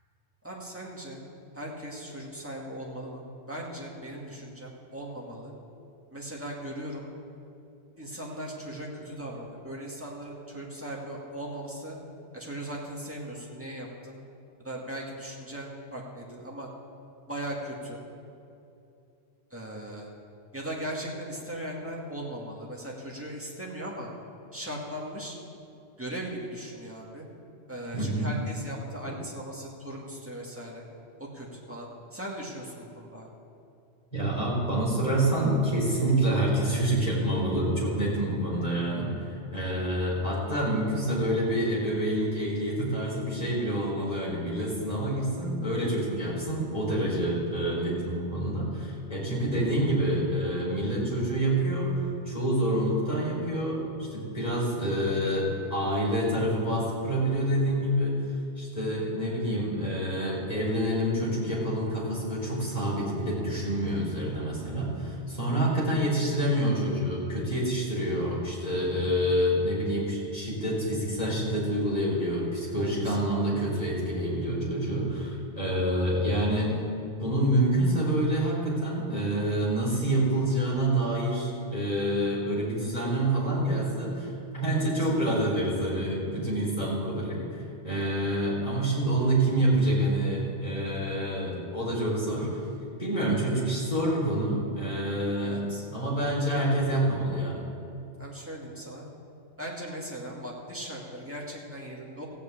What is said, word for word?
Abi sence herkes çocuk sahibi olmalı mı? Bence benim düşüncem olmamalı. Mesela görüyorum insanlar çocuğa kötü davranıyor. Böyle insanların çocuk sahibi olmaması, ya çocuğu zaten sevmiyorsun, niye yaptın? Ya da belki düşüncen farklıydı ama baya kötü. Ee, Ya da gerçekten istemeyenler olmamalı. Mesela çocuğu istemiyor ama şartlanmış görev gibi düşünüyor abi. Ee, çünkü herkes yaptı, annesi babası torun istiyor vesaire. O kötü falan. Sen ne düşünüyorsun bu konuda abi? Ya abi bana sorarsan kesinlikle herkes çocuk yapmamalı. Çok netim bu konuda yani. Ee, hatta mümkünse böyle bir ebeveynlik ehliyeti tarzı bir şey bile olmalı. Yani millet sınava girsin, öyle çocuk yapsın. O derece e, netim bu konuda. Ya çünkü dediğin gibi e, millet çocuğu yapıyor. Çoğu zorunluluktan yapıyor. İşte biraz e, aile tarafı baskı kurabiliyor dediğin gibi. İşte ne bileyim e, evlenelim çocuk yapalım kafası böyle çok sabit bile düşünmüyor üzerine mesela. Sonra hakikaten yetiştiremiyor çocuğu. Kötü yetiştiriyor. İşte e, ne bileyim ş- şiddet, fiziksel şiddet uygulayabiliyor. Psikolojik anlamda kötü etkileyebiliyor çocuğu. E, Yani bunun mümkünse böyle hakikaten e, nasıl yapılacağına dair e, böyle bir düzenlem falan gelse bence çok rahat ederiz hani bütün insanlık olarak. Ee, ama şimdi onu da kim yapacak hani ee, o da çok zor. Bilmiyorum çocuk işi zor bir konu. Ee, Evet. ama bence herkes yapmamalı ya. Hem şöyle diyeyim sana. Bence mesela maddi şartları gerçekten yerinde olup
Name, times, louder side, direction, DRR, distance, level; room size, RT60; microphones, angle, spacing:
voice 1, 0.4-1.2 1.5-5.5 6.1-7.1 8.0-12.0 12.3-14.2 14.6-16.7 17.3-18.0 19.5-20.1 20.5-24.1 24.5-25.4 26.0-27.3 27.7-30.8 31.2-33.3 72.8-73.2 84.7-85.1 95.4-95.9 98.2-99.1 99.6-102.2, right 1 dB, 10° right, -4 dB, 2.0 m, -38 dB
voice 2, 27.9-28.3 29.0-29.1 34.1-39.3 39.5-51.9 52.3-58.2 58.6-76.7 77.2-87.4 87.8-92.5 93.0-95.6 95.9-97.6, right 1 dB, 35° left, -6 dB, 4.1 m, -27 dB
15.5 x 5.9 x 8.4 m, 2.7 s
omnidirectional pair, 1.2 m